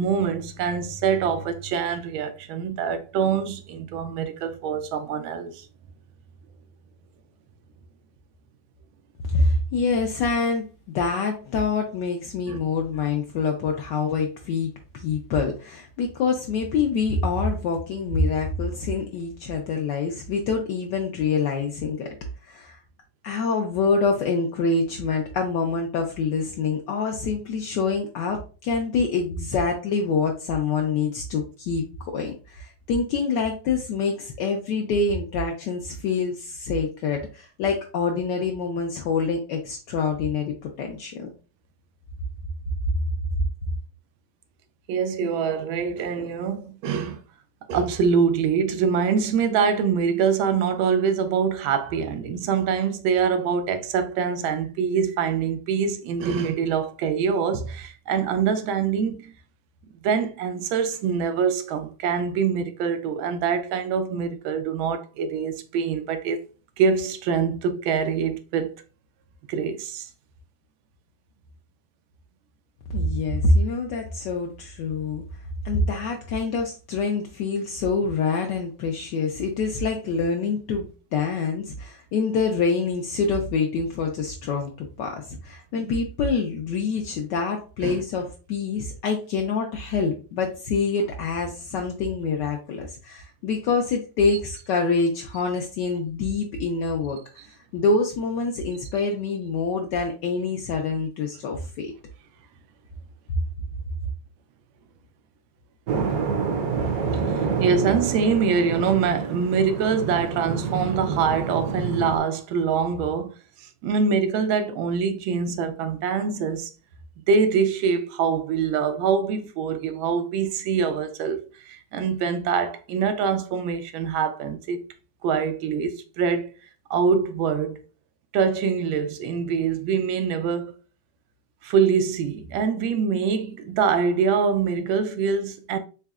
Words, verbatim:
moments can set off a chain reaction that turns into a miracle for someone else. Yes, and that thought makes me more mindful about how I treat people because maybe we are walking miracles in each other's lives without even realizing it. A word of encouragement, a moment of listening, or simply showing up can be exactly what someone needs to keep going. Thinking like this makes everyday interactions feel sacred, like ordinary moments holding extraordinary potential. Yes, you are right, and you know, absolutely. It reminds me that miracles are not always about happy endings. Sometimes they are about acceptance and peace, finding peace in the middle of chaos, and understanding when answers never come can be miracle too. And that kind of miracle do not erase pain, but it gives strength to carry it with grace. Yes, you know, that's so true. And that kind of strength feels so rare and precious. It is like learning to dance in the rain instead of waiting for the storm to pass. When people reach that place of peace, I cannot help but see it as something miraculous because it takes courage, honesty, and deep inner work. Those moments inspire me more than any sudden twist of fate. Yes, and same here, you know, ma- miracles that transform the heart often last longer, and miracles that only change circumstances, they reshape how we love, how we forgive, how we see ourselves. And when that inner transformation happens, it quietly spread outward, touching lives in ways we may never fully see. And we make the idea of miracle feels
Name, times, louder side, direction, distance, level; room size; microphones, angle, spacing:
voice 1, 0.0-5.7 12.5-12.6 44.9-47.2 47.7-59.3 60.0-66.4 66.8-68.7 69.5-70.1 85.8-85.9 87.8-88.0 106.7-113.3 113.6-116.7 117.3-124.8 125.2-126.5 126.9-127.8 128.3-130.7 131.6-135.8, right 6 dB, 90° right, 1.4 m, -24 dB
voice 2, 9.2-10.6 10.9-22.1 22.4-22.8 23.2-41.3 72.9-75.2 75.6-97.2 97.5-101.9, left 4 dB, 70° left, 1.2 m, -26 dB
sound 1, 105.9-112.2, right 5 dB, 65° right, 0.9 m, -27 dB
4.1 x 3.7 x 2.3 m
omnidirectional pair, 2.1 m